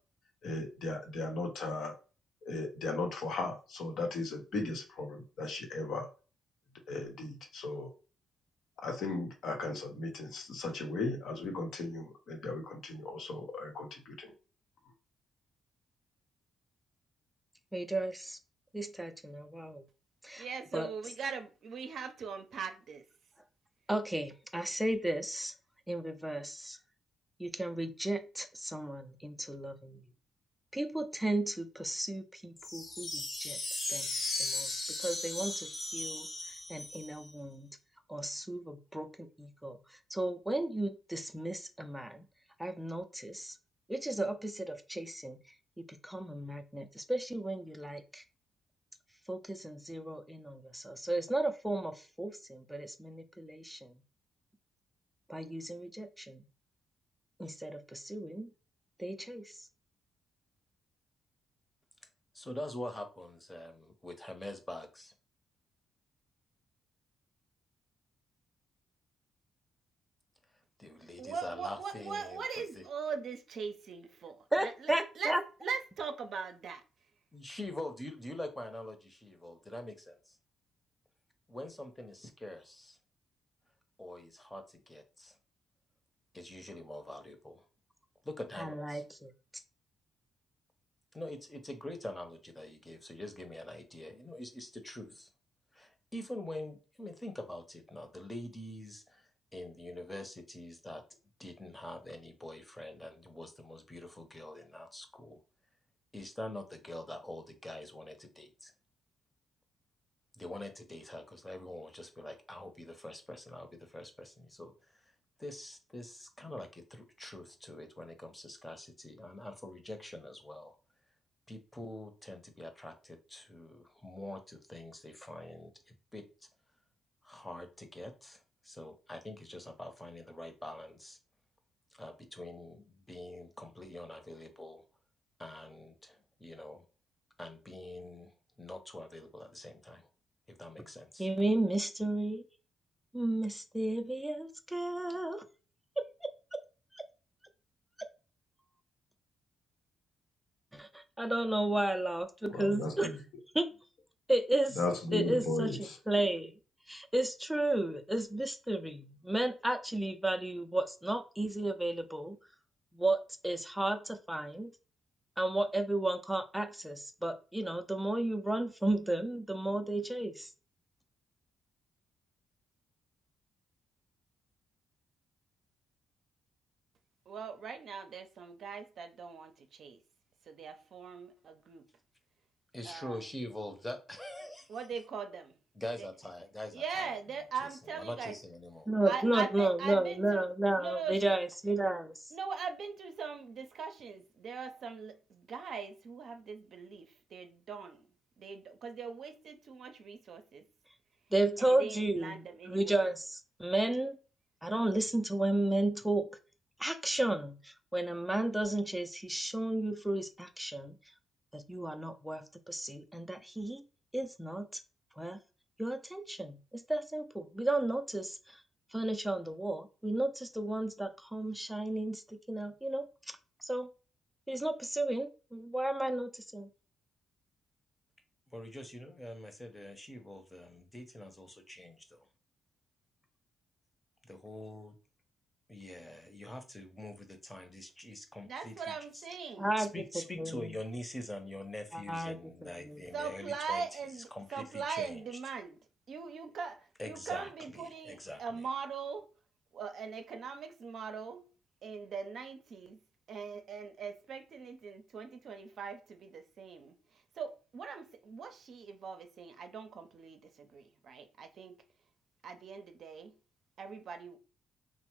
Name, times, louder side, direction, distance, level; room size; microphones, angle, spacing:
voice 1, 0.4-1.9 2.4-6.1 6.9-7.9 8.8-14.3 152.5-153.1 154.7-156.0, left 2 dB, 70° left, 0.9 m, -36 dB
voice 2, 17.7-18.4 18.7-19.8 20.2-20.4 20.7-20.9 23.9-25.5 25.9-26.8 27.4-30.0 30.7-36.3 36.7-37.7 38.1-39.8 40.1-42.2 42.6-43.6 43.9-45.4 45.8-48.2 49.3-53.9 55.3-56.4 57.4-58.5 59.0-59.7 74.5-75.4 88.6-89.3 141.2-142.4 143.1-145.5 146.0-146.6 146.9-147.0 148.0-148.1 150.7-153.1 153.5-153.7 154.3-154.8 155.1-156.5 156.9-162.4 162.9-164.7 165.4-170.5 188.9-192.1 201.3-204.2 204.6-206.3 206.8-210.9 211.5-213.8 214.1-214.8 215.2-215.4 215.8-218.6 218.9-223.9 224.5-226.7 239.6-239.9 240.4-240.7 241.9-243.0, right 1 dB, 5° right, 0.5 m, -33 dB
voice 3, 20.4-23.0 71.2-75.4 75.6-76.8 177.3-180.0 180.4-181.9 182.8-183.2 184.7-185.6 186.0-186.1 186.7-188.4 189.1-190.4 190.8-191.4 192.3-198.1 198.4-200.7 201.6-203.1 238.4-239.7 243.1-245.8 246.1-249.3 249.7-251.5 251.8-253.0 253.3-261.8 262.4-263.3 263.8-264.4, right 6 dB, 65° right, 0.5 m, -41 dB
sound 1, 32.6-37.3, left 2 dB, 45° left, 1.2 m, -37 dB
voice 4, 62.3-65.1 70.8-72.8 77.3-80.4 81.5-83.0 84.0-85.4 86.3-87.6 88.2-89.0 91.1-95.3 95.7-101.0 101.4-105.4 106.1-108.7 110.4-115.1 115.4-120.8 121.5-126.5 127.2-131.2 131.9-134.8 135.4-136.9 137.4-140.1 140.5-141.3 182.7-184.8 185.7-187.1 187.9-188.9 228.5-232.3 234.2-234.9 235.7-238.9 239.8-243.9 244.3-245.2 247.0-248.6, left 1 dB, 15° left, 0.9 m, -45 dB
3.0 x 2.1 x 3.1 m
supercardioid pair, 55°, 0 cm